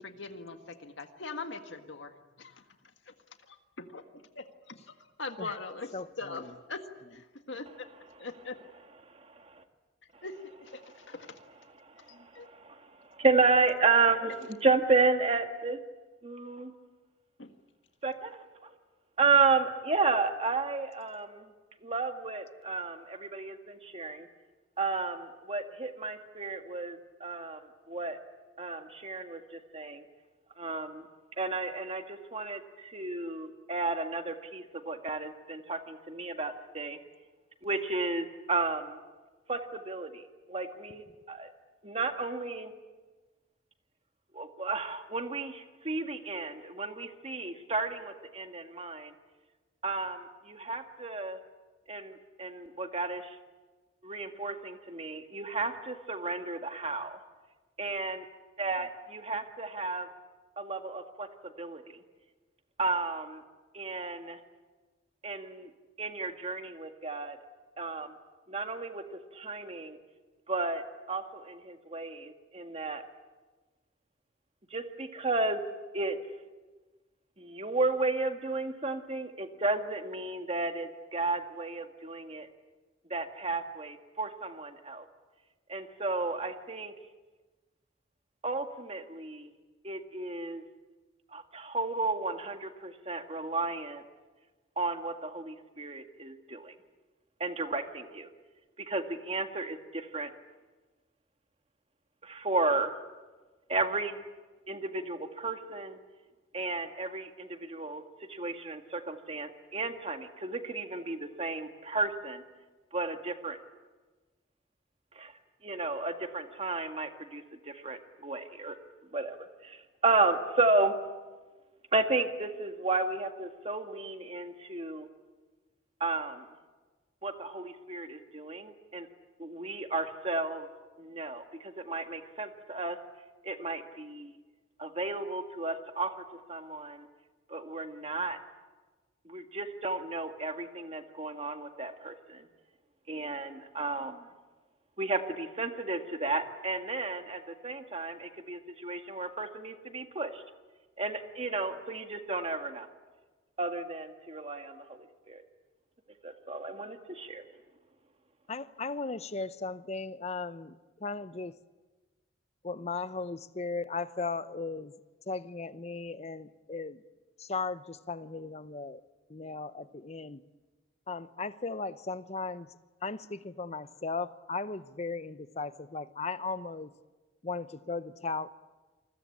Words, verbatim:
Forgive me one second, you guys. Pam, I'm at your door. I bought all this so stuff. Can I um, jump in at this mm, second? Um, yeah, I um, love what um, everybody has been sharing. Um, what hit my spirit was um, what um, Sharon was just saying, um, and I and I just wanted to add another piece of what God has been talking to me about today, which is um, flexibility. Like we, uh, not only when we see the end, when we see starting with the end in mind, um, you have to, and and what God is reinforcing to me, you have to surrender the how, and that you have to have a level of flexibility um, in in in your journey with God, um, not only with His timing, but also in His ways. In that, just because it's your way of doing something, it doesn't mean that it's God's way of doing it, that pathway for someone else. And so I think ultimately it is a total one hundred percent reliance on what the Holy Spirit is doing and directing you, because the answer is different for every individual person and every individual situation and circumstance and timing, because it could even be the same person, but a different, you know, a different time might produce a different way or whatever. Um, so I think this is why we have to so lean into um, what the Holy Spirit is doing, and we ourselves know, because it might make sense to us, it might be available to us to offer to someone, but we're not, we just don't know everything that's going on with that person. And um, we have to be sensitive to that. And then at the same time, it could be a situation where a person needs to be pushed. And, you know, so you just don't ever know, other than to rely on the Holy Spirit. I think that's all I wanted to share. I, I want to share something, um, kind of just what my Holy Spirit I felt is tugging at me, and it, Shard just kind of hit it on the nail at the end. Um, I feel like sometimes, I'm speaking for myself, I was very indecisive. Like I almost wanted to throw the towel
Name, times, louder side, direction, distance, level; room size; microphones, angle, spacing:
voice 1, 0.0-2.6 3.9-4.0 5.2-5.9 6.2-6.8 7.5-7.6 8.2-8.5 10.2-11.3 12.1-12.5 17.4-17.5, left 3 dB, 85° left, 1.7 m, -40 dB
voice 2, 12.6-15.8 16.2-16.7 18.0-18.1 19.2-21.5 21.8-24.3 24.8-27.6 27.9-28.2 28.6-30.0 30.6-31.0 31.4-37.0 37.6-39.0 39.5-40.2 40.5-41.5 41.8-42.7 44.3-49.1 49.8-51.4 51.9-53.4 54.0-57.2 57.8-58.2 58.6-60.1 60.6-62.0 62.8-63.4 63.7-64.4 65.2-65.7 66.0-67.4 67.8-68.1 68.5-70.0 70.5-73.0 74.7-75.6 75.9-76.2 77.4-82.5 83.1-85.1 85.7-86.9 88.4-89.5 89.8-90.6 91.3-94.0 94.8-96.7 97.4-98.3 98.8-100.3 102.2-102.9 103.7-104.2 104.7-106.0 106.5-108.0 108.3-112.4 112.9-113.6 115.2-115.3 115.6-118.8 119.1-119.4 119.6-120.9 121.9-125.1 126.0-126.5 127.2-129.1 129.4-130.7 131.0-133.0 133.4-134.3 134.8-136.1 136.5-137.1 137.5-138.4 139.3-142.4 143.1-144.2 145.0-150.4 151.0-152.9 153.6-155.4 156.2-157.4, right 3 dB, 35° right, 1.9 m, -32 dB
voice 3, 158.5-160.8 161.0-161.5 162.6-164.9 165.3-167.0 167.4-169.0 169.3-170.4 171.1-172.7 173.0-176.9 177.4-178.5, left 4 dB, 35° left, 0.7 m, -36 dB
28.0 x 21.0 x 8.6 m
head